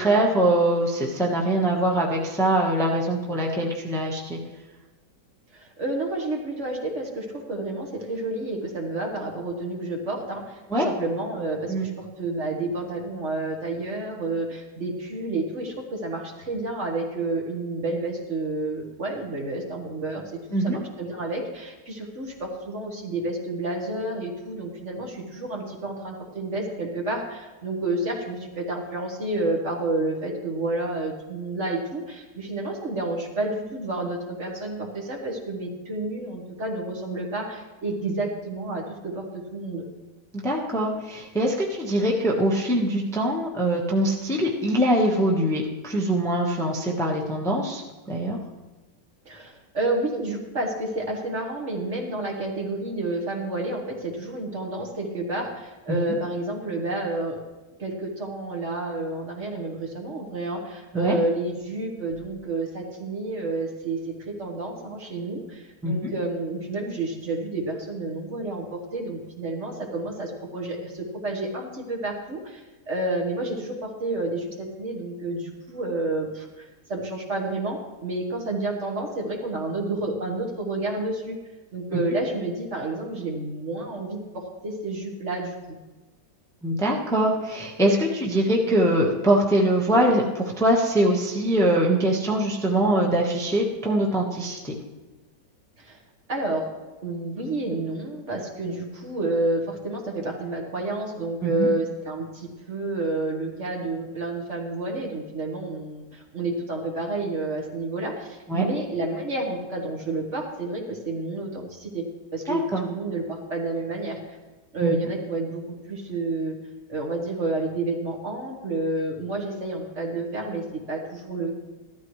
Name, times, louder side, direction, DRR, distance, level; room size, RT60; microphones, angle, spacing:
voice 1, 0.0-4.4 10.7-10.9 11.7-11.8 20.5-20.8 40.3-47.8 48.1-48.4 55.9-56.2 60.9-61.2 65.8-66.1 81.9-82.0 86.6-94.7 101.4-101.7 108.5-108.7 112.5-112.8 114.8-114.9, right 1 dB, ahead, -1 dB, 1.0 m, -23 dB
voice 2, 5.5-20.2 20.5-39.8 49.3-57.4 57.8-81.4 81.7-85.8 95.8-96.0 96.3-96.7 97.0-112.0 112.3-114.4 114.7-116.6 116.9-121.6, right 2 dB, 45° right, 0 dB, 1.7 m, -30 dB
14.5 x 12.5 x 3.2 m, 1.2 s
omnidirectional pair, 1.8 m